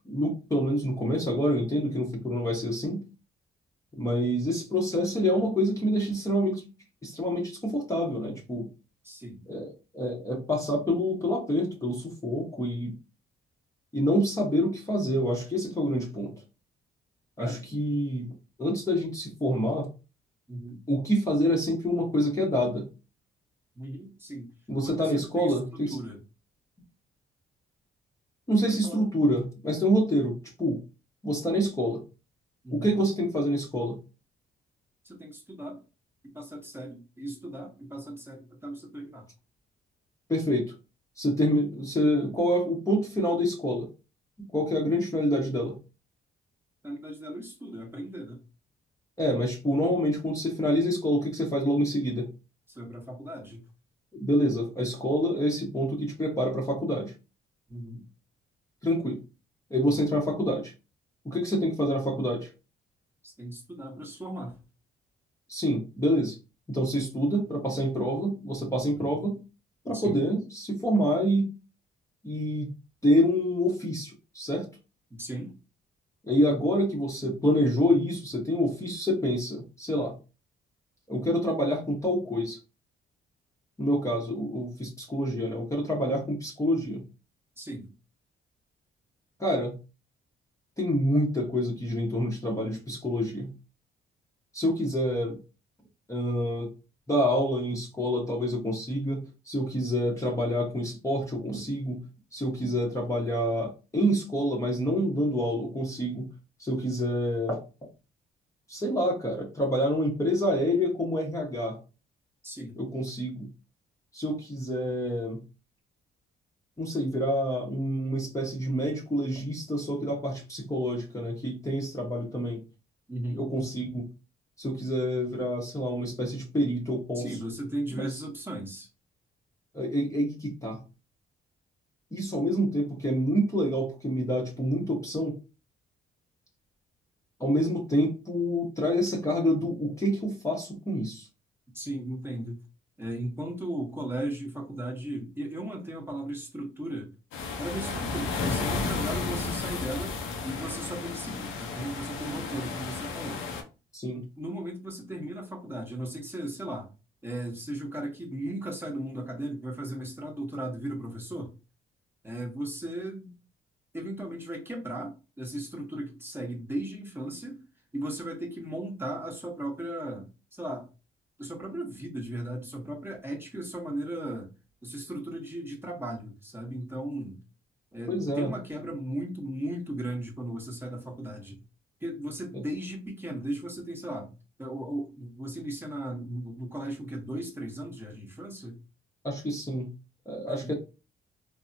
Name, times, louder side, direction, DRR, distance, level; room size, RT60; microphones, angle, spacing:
voice 1, 0.0-3.0 4.0-6.6 7.0-8.7 9.5-12.9 13.9-16.3 17.4-18.3 18.6-19.9 20.9-22.9 24.7-26.0 28.5-30.8 31.2-32.0 32.7-34.0 40.3-40.7 41.2-43.9 44.4-45.8 49.2-52.3 54.2-57.1 58.8-59.2 59.7-60.7 61.2-62.5 65.5-66.4 66.7-69.4 69.8-71.5 72.2-72.7 73.0-74.7 76.2-80.2 81.1-82.6 83.8-87.0 89.4-89.8 90.8-93.5 94.5-95.4 96.1-96.7 97.1-102.0 102.3-106.3 106.6-107.6 108.7-111.8 112.8-113.5 114.1-115.4 116.8-122.6 123.3-124.1 124.6-127.3 127.9-128.1 129.7-130.8 132.1-135.4 137.4-141.3 153.9-154.3 178.1-178.5 182.5-182.6 189.2-189.9 190.3-190.7, equal, 15° left, 0 dB, 0.7 m, -27 dB
voice 2, 9.0-9.4 17.4-17.7 20.5-20.8 23.8-24.5 24.8-26.2 28.7-29.0 32.6-32.9 35.0-35.8 36.2-39.2 46.8-48.4 52.7-53.6 57.7-58.1 63.2-64.6 68.9-69.2 69.8-70.2 75.1-75.6 87.6-87.9 112.4-112.8 123.1-123.4 127.1-128.9 141.7-142.6 143.0-147.1 147.6-150.2 150.4-153.4 154.4-156.9 157.2-161.5 162.2-163.3 163.9-167.6 167.9-170.9 171.4-174.5 174.8-177.4 177.9-181.6 182.0-184.3 184.6-188.8 190.4-190.7, right 1 dB, 10° right, 0 dB, 0.8 m, -37 dB
sound 1, 147.3-153.6, left 4 dB, 85° left, 0.6 m, -33 dB
3.3 x 2.0 x 2.6 m, 0.31 s
cardioid pair, 90°, 20 cm